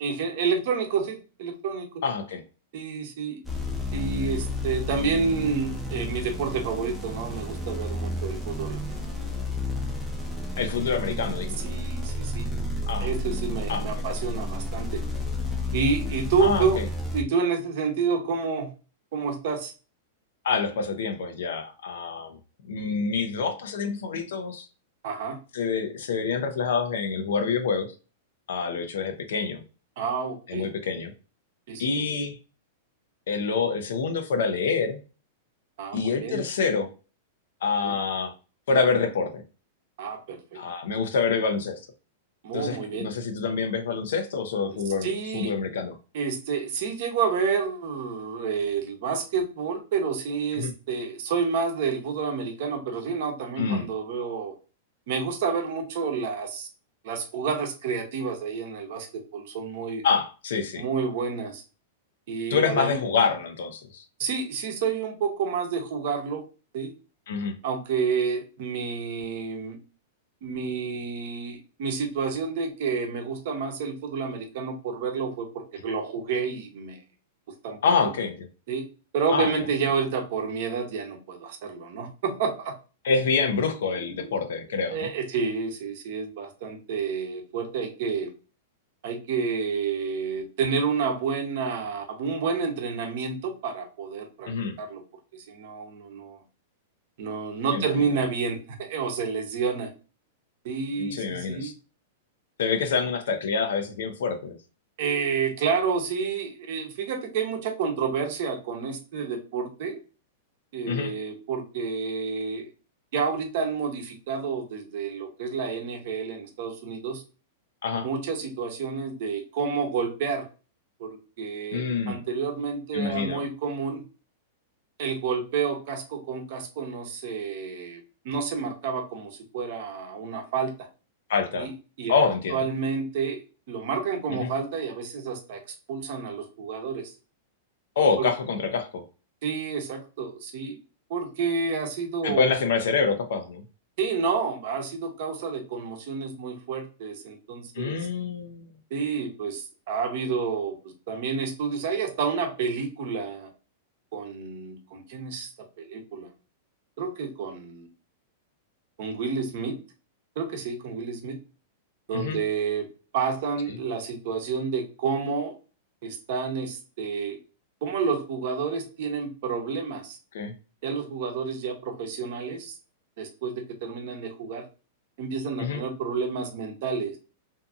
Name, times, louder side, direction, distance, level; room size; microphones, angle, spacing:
voice 1, 0.0-2.0 2.7-3.4 3.9-8.8 11.6-12.5 13.0-15.0 15.7-16.8 17.1-18.7 19.1-19.7 25.0-25.4 30.0-30.6 31.7-31.8 35.8-36.4 37.8-37.9 40.0-40.6 42.4-43.1 45.0-45.5 46.1-54.5 55.1-56.7 57.0-60.0 60.8-61.6 62.3-63.0 64.2-66.4 66.7-66.9 67.6-69.8 70.4-77.0 77.6-77.8 78.7-78.9 79.1-82.8 84.0-84.3 84.9-88.3 89.0-94.5 94.8-95.0 95.3-96.4 97.2-99.9 100.6-101.7 105.0-110.0 110.7-112.7 113.1-117.2 118.0-120.4 121.0-124.0 125.0-130.9 131.6-133.4 133.7-135.6 135.9-137.1 138.2-138.3 139.4-140.8 141.1-142.5 144.0-148.1 148.9-153.5 154.1-155.5 155.8-156.3 157.0-157.9 159.0-159.8 160.4-161.4 162.1-162.9 163.1-165.5 166.0-167.4 167.8-170.2 170.8-172.7 173.2-174.6 175.2-177.2, right 5 dB, 60° right, 0.7 m, -29 dB
voice 2, 2.0-2.4 10.6-11.6 12.9-13.1 13.7-13.8 16.4-16.8 20.4-22.4 22.6-24.7 25.5-27.9 28.5-29.6 30.5-31.1 31.8-32.4 33.3-35.0 35.9-36.9 37.6-38.3 38.7-39.4 40.5-41.8 42.5-46.0 50.6-50.7 53.6-53.8 60.0-60.9 62.5-64.0 67.3-67.5 77.8-78.5 79.3-79.6 83.0-85.1 94.5-94.7 97.7-98.1 101.0-101.7 102.6-104.6 110.8-111.1 117.8-118.1 121.7-122.2 122.9-123.4 131.3-131.7 132.1-132.6 134.3-134.5 138.0-139.0 142.2-143.6 147.7-148.7 162.1-162.4 170.3-170.5 175.6-175.8, left 5 dB, 80° left, 0.5 m, -26 dB
sound 1, 3.4-17.2, left 1 dB, ahead, 0.5 m, -31 dB
2.7 x 2.6 x 2.3 m
hypercardioid pair, 145°, 0 cm